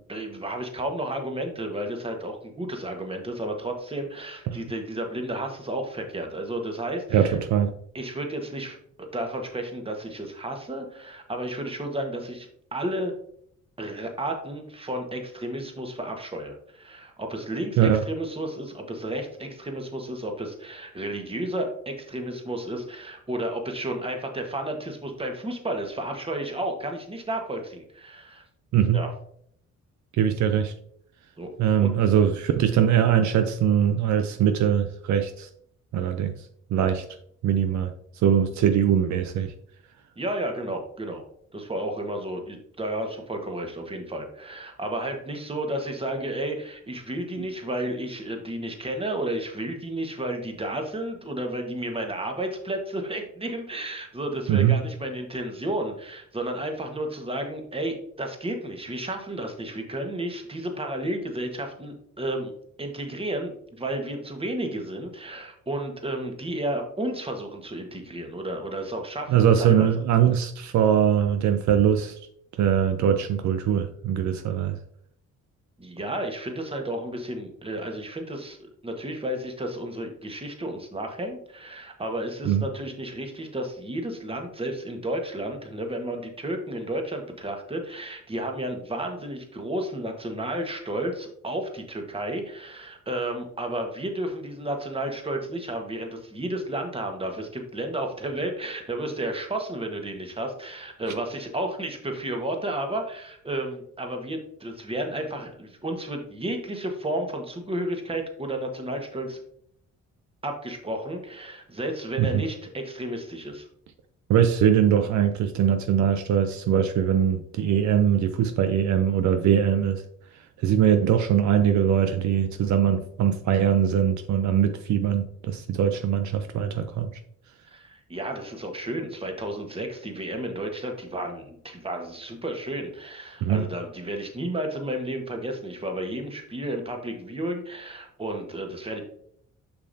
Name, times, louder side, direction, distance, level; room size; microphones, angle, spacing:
voice 1, 0.1-7.4 7.9-8.8 9.1-13.1 13.8-28.4 28.9-29.1 31.4-31.5 31.8-31.9 40.2-41.2 41.5-62.5 62.8-69.9 75.8-109.4 110.4-113.7 127.7-139.0, right 1 dB, 20° right, 1.4 m, -32 dB
voice 2, 7.1-7.7 17.8-18.0 28.7-29.0 30.1-30.7 31.6-35.5 35.9-36.3 36.7-37.1 37.4-39.5 47.4-47.5 54.5-54.8 69.3-72.2 72.6-74.8 82.4-82.7 112.2-112.4 114.3-120.0 120.6-127.1 133.4-133.7, right 9 dB, 70° right, 0.6 m, -22 dB
6.8 x 5.7 x 2.7 m
cardioid pair, 90°, 30 cm